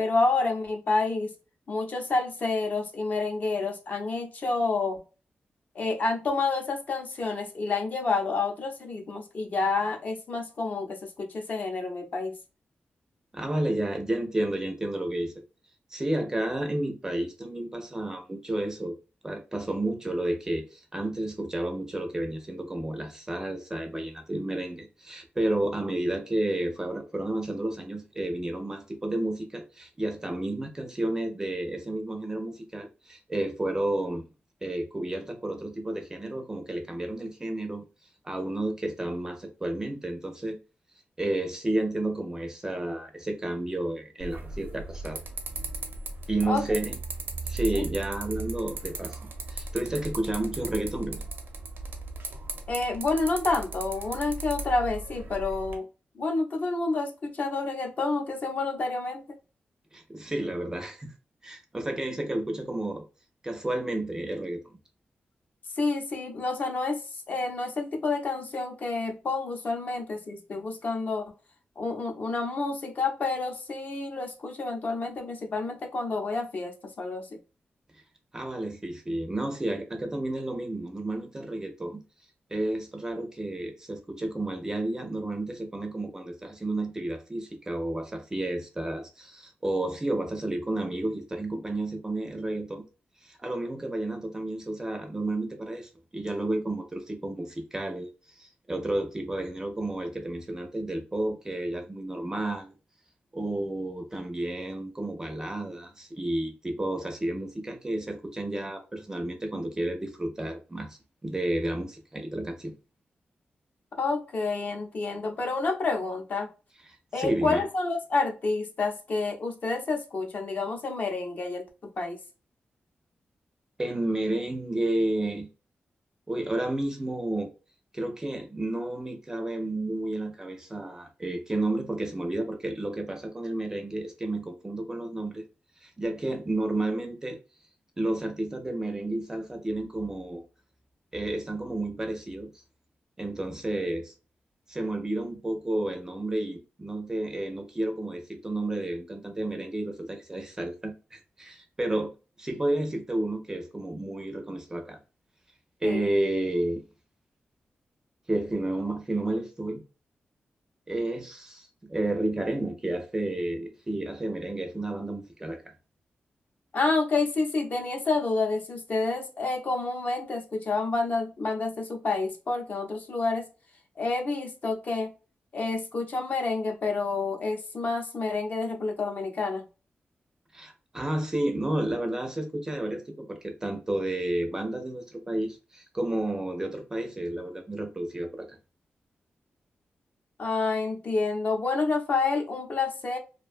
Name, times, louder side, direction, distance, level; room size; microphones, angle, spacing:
voice 1, 0.0-1.3 1.7-5.0 5.8-12.4 46.5-46.6 47.7-47.8 52.7-55.9 56.2-59.3 65.8-67.0 67.3-71.3 71.8-77.3 114.0-116.5 117.1-121.6 122.0-122.2 155.8-156.0 166.7-173.4 174.0-175.1 175.5-179.6 190.4-193.2, left 3 dB, 50° left, 0.6 m, -29 dB
voice 2, 13.3-15.3 15.9-18.9 19.2-34.3 34.6-37.8 38.2-40.6 41.2-45.2 46.3-47.0 47.5-51.2 59.9-61.1 61.4-63.0 63.4-64.8 78.3-82.0 82.5-92.8 93.2-98.1 98.4-102.7 103.3-112.7 117.1-117.6 123.8-125.5 126.3-127.5 127.9-135.4 135.8-137.4 138.0-140.4 141.1-142.5 143.2-144.1 144.7-152.1 152.4-155.0 155.8-156.8 158.3-159.8 160.9-165.7 180.5-188.6, right 1 dB, 15° right, 0.4 m, -31 dB
sound 1, 44.2-55.8, right 3 dB, 70° right, 0.6 m, -37 dB
2.5 x 2.2 x 2.4 m
wide cardioid pair, 150°, 4 cm